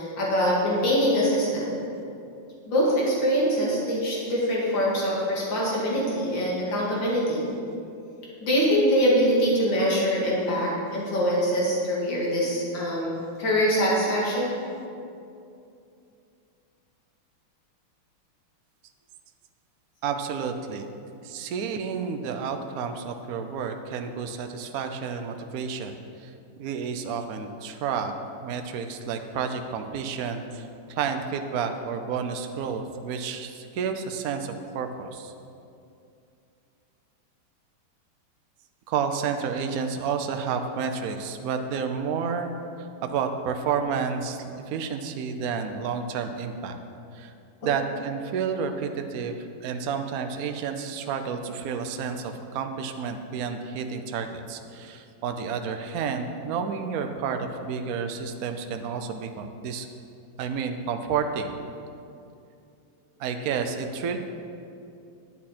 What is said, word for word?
about maintaining a system. Both experiences teach different forms of responsibility and accountability. Do you think the ability to measure impact influences career this um, career satisfaction? Absolutely. Seeing the outcomes of your work can boost satisfaction and motivation. V As often track metrics like project completion, client feedback, or bonus growth, which gives a sense of purpose. Call center agents also have metrics, but they're more about performance efficiency than long term impact. That can feel repetitive, and sometimes agents struggle to feel a sense of accomplishment beyond hitting targets. On the other hand, knowing you're part of bigger systems can also be com- this I mean comforting. I guess it really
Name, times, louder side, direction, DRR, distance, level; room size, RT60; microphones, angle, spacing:
voice 1, 0.0-1.7 2.7-7.5 8.4-14.5, equal, 60° left, -5 dB, 2.8 m, -24 dB
voice 2, 20.0-20.9 21.2-25.9 26.2-26.3 26.6-28.1 28.4-35.3 38.9-42.5 43.0-44.4 44.7-46.8 47.1-47.3 47.6-59.9 60.4-61.6 63.2-64.2, right 6 dB, 75° right, 6 dB, 0.8 m, -30 dB
10.5 x 8.9 x 4.3 m, 2.6 s
omnidirectional pair, 2.4 m